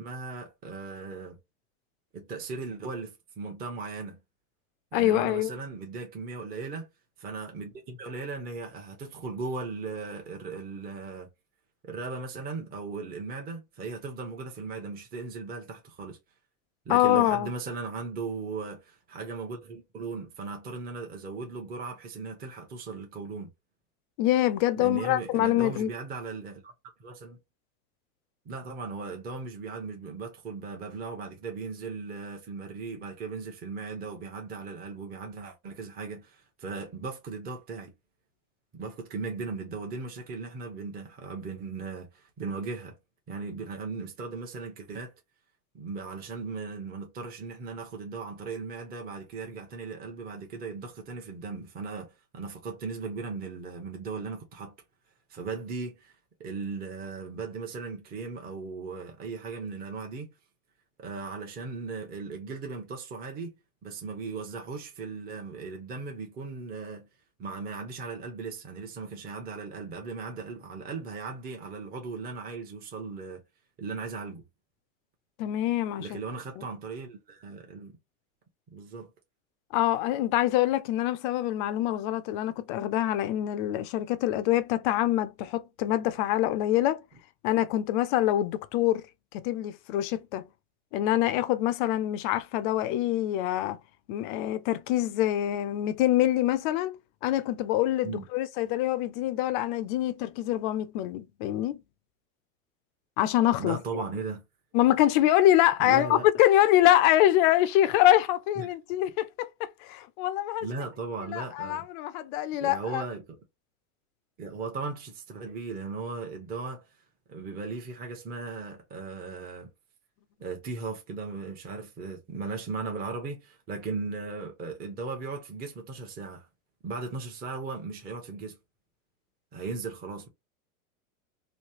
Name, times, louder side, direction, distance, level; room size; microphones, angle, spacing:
voice 1, 0.0-1.4 2.1-4.2 4.9-6.9 7.2-11.3 11.8-16.2 16.8-23.5 24.8-26.7 27.0-27.4 28.5-37.9 38.7-42.9 43.3-45.1 45.7-54.7 55.3-56.1 56.4-60.3 61.0-67.1 67.4-73.4 73.8-74.4 76.0-78.0 78.7-79.1 98.0-98.3 103.6-104.4 105.8-106.3 108.6-108.7 110.6-111.9 112.6-113.2 114.4-116.9 117.3-119.7 120.4-126.5 126.8-128.6 129.5-130.3, right 4 dB, 20° right, 0.9 m, -37 dB
voice 2, 4.9-5.5 16.9-17.5 24.2-25.9 75.4-76.1 76.6-76.7 79.7-87.0 87.4-89.0 89.4-90.5 90.9-93.8 94.1-97.0 97.2-101.8 103.2-104.0 104.7-110.7 111.3-113.0, left 13 dB, 35° left, 0.4 m, -25 dB
3.1 x 2.8 x 2.8 m
supercardioid pair, 145°, 43 cm